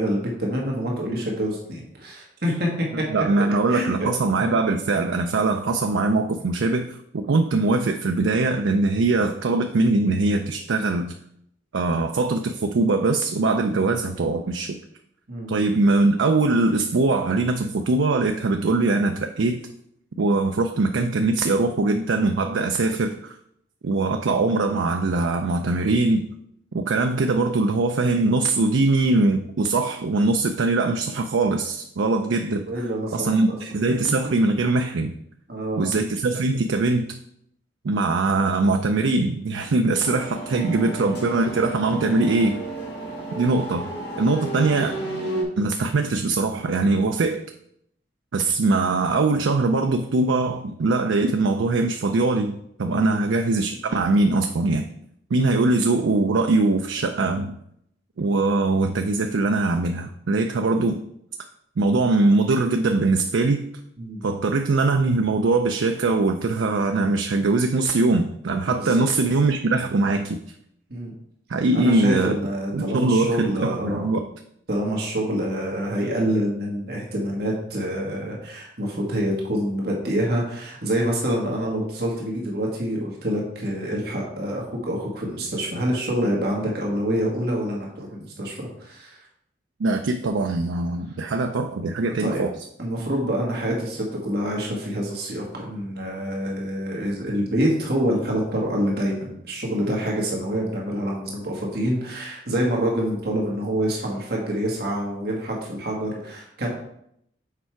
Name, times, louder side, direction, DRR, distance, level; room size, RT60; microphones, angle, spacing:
voice 1, 0.0-2.7 3.0-3.1 3.7-4.1 15.3-15.6 32.7-33.6 35.5-35.9 40.5-41.4 52.9-53.3 64.0-64.3 68.7-69.0 70.9-71.1 71.7-74.1 74.7-89.2 92.1-92.4 92.8-106.7, equal, 55° right, -2 dB, 1.5 m, -26 dB
voice 2, 3.1-11.1 11.7-14.8 15.5-19.6 20.2-23.3 23.8-26.3 26.7-32.8 33.1-35.1 35.7-37.1 37.8-42.6 43.4-45.0 45.6-47.4 48.3-54.9 55.3-57.5 58.2-61.0 61.8-63.6 64.2-70.4 71.5-72.4 72.7-74.3 89.8-92.5, right 3 dB, 85° right, 5 dB, 0.5 m, -22 dB
sound 1, 40.0-45.4, right 1 dB, 60° left, 2.3 m, -32 dB
6.7 x 4.7 x 4.5 m, 0.73 s
head